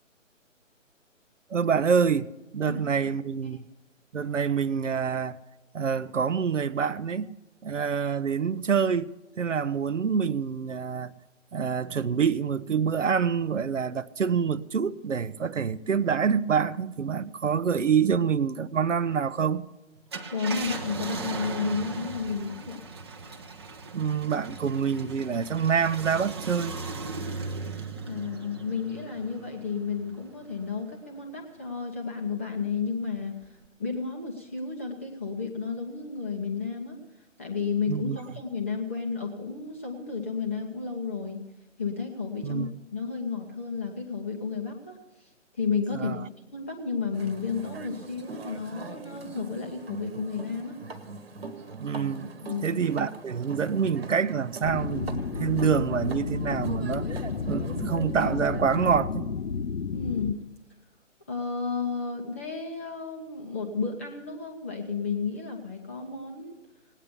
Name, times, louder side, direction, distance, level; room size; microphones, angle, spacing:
voice 1, 1.5-2.2 2.5-3.6 4.1-5.4 5.7-7.3 7.6-11.1 11.5-19.6 23.9-26.8 37.9-38.2 42.4-42.7 45.9-46.2 51.8-52.3 52.6-59.3, right 6 dB, 70° right, 0.7 m, -26 dB
Car, 20.0-30.8 31.3-31.4 33.4-33.7, right 4 dB, 20° right, 0.8 m, -38 dB
voice 2, 20.3-22.8 28.1-33.3 33.8-37.0 37.4-41.4 41.8-45.3 45.6-46.2 46.5-50.8 52.4-52.7 59.9-60.4 61.3-66.5, left 5 dB, 10° left, 0.6 m, -32 dB
Central Park Jazz, 47.1-59.0, right 4 dB, 50° right, 1.4 m, -42 dB
sound 1, 54.6-60.3, left 5 dB, 60° left, 0.8 m, -32 dB
18.0 x 9.2 x 6.7 m
figure-of-eight pair, 145°, 38 cm